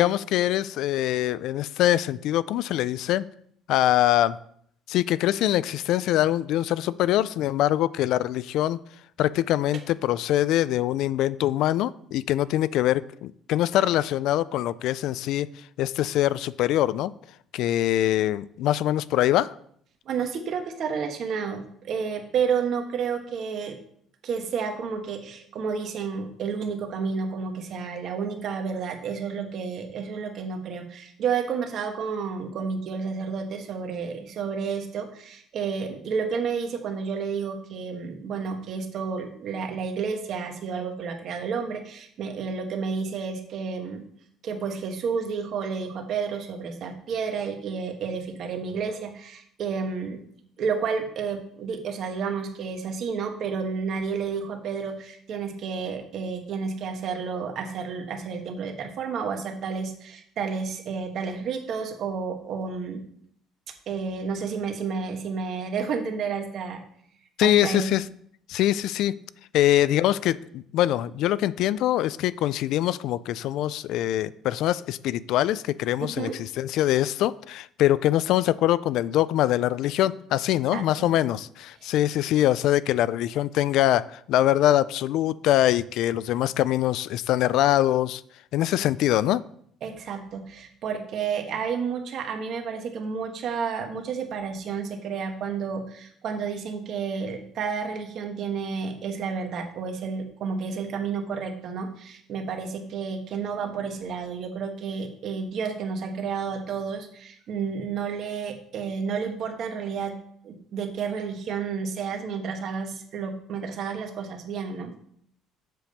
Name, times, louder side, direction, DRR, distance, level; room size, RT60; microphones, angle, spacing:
voice 1, 0.0-3.3 3.7-4.4 4.9-8.8 9.2-17.1 17.5-19.6 67.4-68.0 68.5-69.2 69.5-88.2 88.5-89.4, left 13 dB, 65° left, 18 dB, 0.3 m, -23 dB
voice 2, 20.0-23.8 24.2-44.1 44.4-50.2 50.6-63.0 63.9-66.8 67.4-67.9 76.2-76.4 80.7-81.1 89.8-110.2 110.4-114.9, right 5 dB, 50° right, 4 dB, 1.4 m, -31 dB
7.6 x 5.1 x 6.6 m, 0.65 s
cardioid pair, 150°, 0 cm